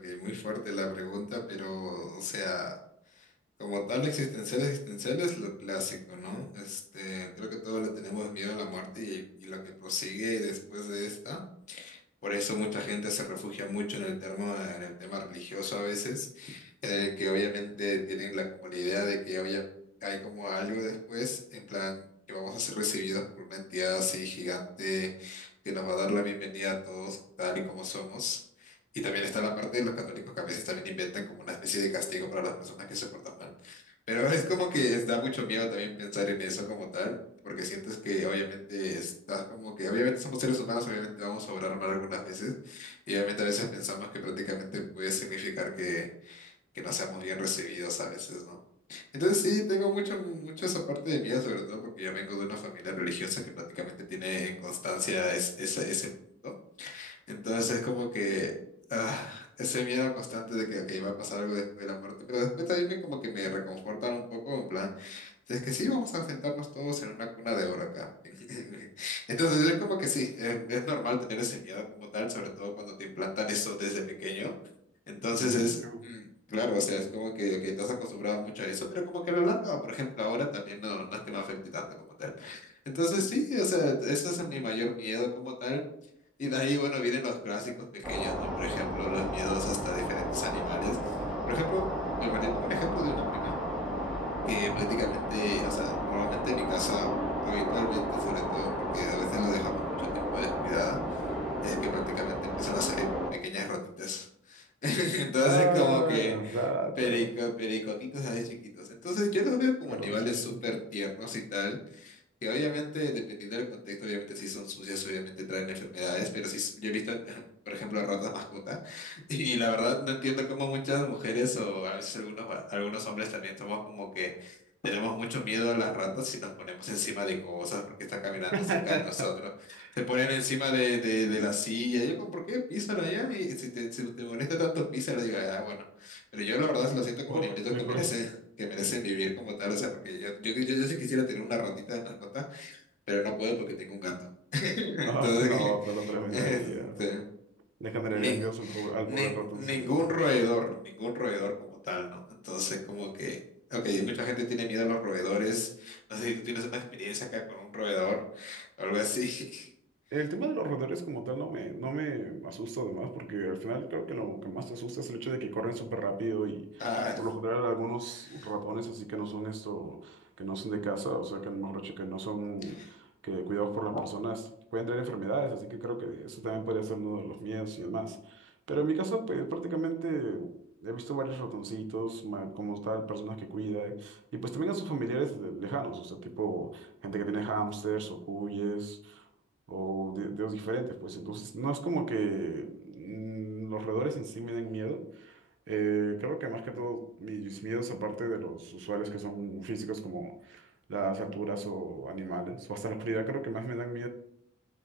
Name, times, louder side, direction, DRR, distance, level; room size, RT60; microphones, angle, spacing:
voice 1, 0.0-2.8 3.2-3.3 3.6-11.4 11.7-19.6 20.0-28.8 29.0-33.8 34.1-37.2 37.4-48.6 48.9-56.1 56.4-56.5 56.8-58.5 58.9-74.5 75.1-81.9 82.2-85.8 86.4-91.2 91.5-91.9 92.2-93.5 94.5-97.1 97.4-101.2 101.6-103.1 103.4-106.6 107.0-124.6 124.8-127.8 128.1-128.5 128.8-129.3 129.7-138.3 138.6-142.8 143.1-147.2 148.1-153.4 153.7-159.7 166.8-167.2 168.3-168.5 172.8-172.9 173.9-174.0, left 2 dB, 45° left, 3 dB, 0.5 m, -33 dB
voice 2, 75.3-76.0 94.6-94.9 105.4-107.2 109.9-110.1 110.4-110.6 128.5-129.3 129.8-130.0 137.3-138.1 145.1-146.9 147.8-149.9 160.1-166.9 167.2-174.4 174.7-180.5 180.8-189.2 189.7-195.4 195.7-204.1, right 3 dB, 70° right, 7 dB, 0.4 m, -33 dB
sound 1, 88.0-103.3, equal, ahead, 0.6 m, -33 dB
3.9 x 2.4 x 2.4 m, 0.74 s
head